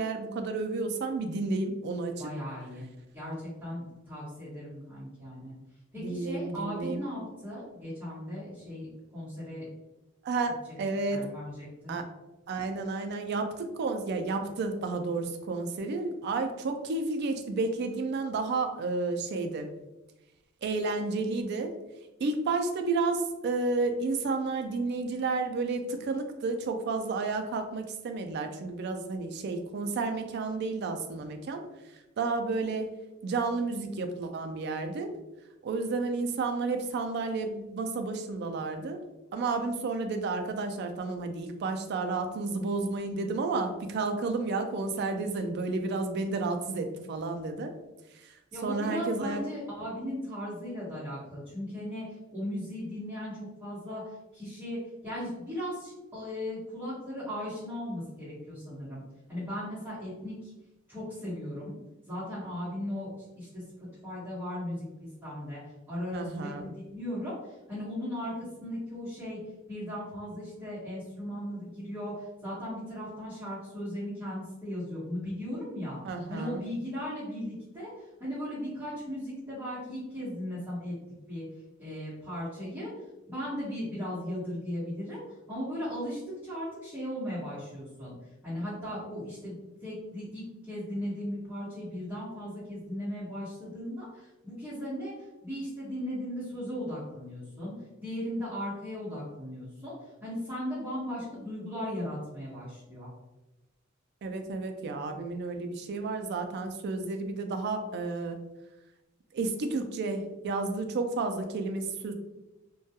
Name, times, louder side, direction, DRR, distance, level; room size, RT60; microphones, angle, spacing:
voice 1, 0.0-2.2 6.0-7.0 10.2-11.4 11.9-12.0 12.5-19.7 20.6-21.7 22.2-31.6 32.2-33.0 33.2-35.2 35.6-39.0 39.3-47.7 48.2-48.3 48.6-49.4 66.1-66.6 76.0-76.6 104.2-108.5 109.3-112.1, right 3 dB, 55° right, 6 dB, 0.3 m, -31 dB
voice 2, 2.2-2.9 3.1-5.5 5.9-9.7 10.7-12.0 48.5-52.0 52.3-54.8 55.0-59.0 59.3-60.5 60.9-61.7 62.0-63.6 64.0-64.8 65.2-65.6 65.9-69.4 69.7-76.0 76.3-80.9 81.3-81.4 81.8-82.9 83.3-85.2 85.5-88.1 88.4-95.1 95.4-97.7 98.0-99.9 100.2-103.1, equal, 10° right, -14 dB, 1.0 m, -37 dB
2.2 x 2.2 x 2.7 m, 1.0 s
head